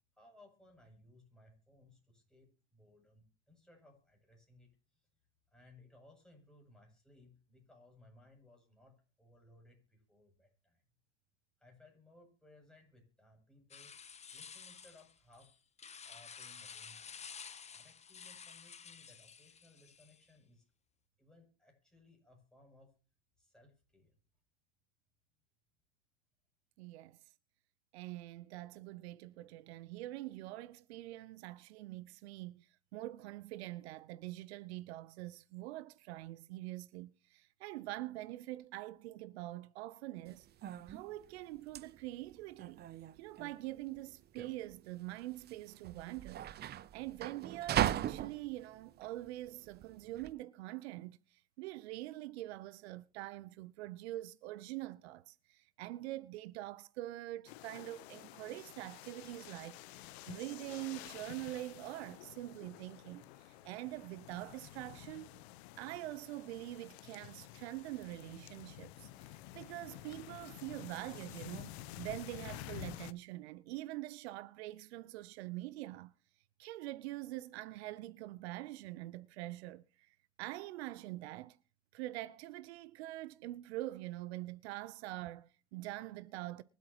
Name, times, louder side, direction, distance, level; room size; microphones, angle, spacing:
voice 1, 0.2-4.7 5.5-10.8 11.6-13.9 14.3-15.5 16.0-17.2 17.7-20.6 21.2-22.9 23.4-24.2, left 1 dB, ahead, 8.0 m, -63 dB
sound 1, 13.7-20.3, left 6 dB, 20° left, 1.0 m, -51 dB
voice 2, 26.8-27.2 27.9-40.5 40.9-42.8 43.2-65.4 65.8-69.1 69.5-76.1 76.6-80.1 80.4-81.6 81.9-86.6, right 16 dB, 75° right, 0.8 m, -45 dB
sound 2, 40.3-50.3, right 12 dB, 30° right, 0.6 m, -39 dB
sound 3, 57.5-73.1, left 14 dB, 75° left, 1.0 m, -51 dB
23.5 x 8.3 x 3.0 m
supercardioid pair, 105°, 32 cm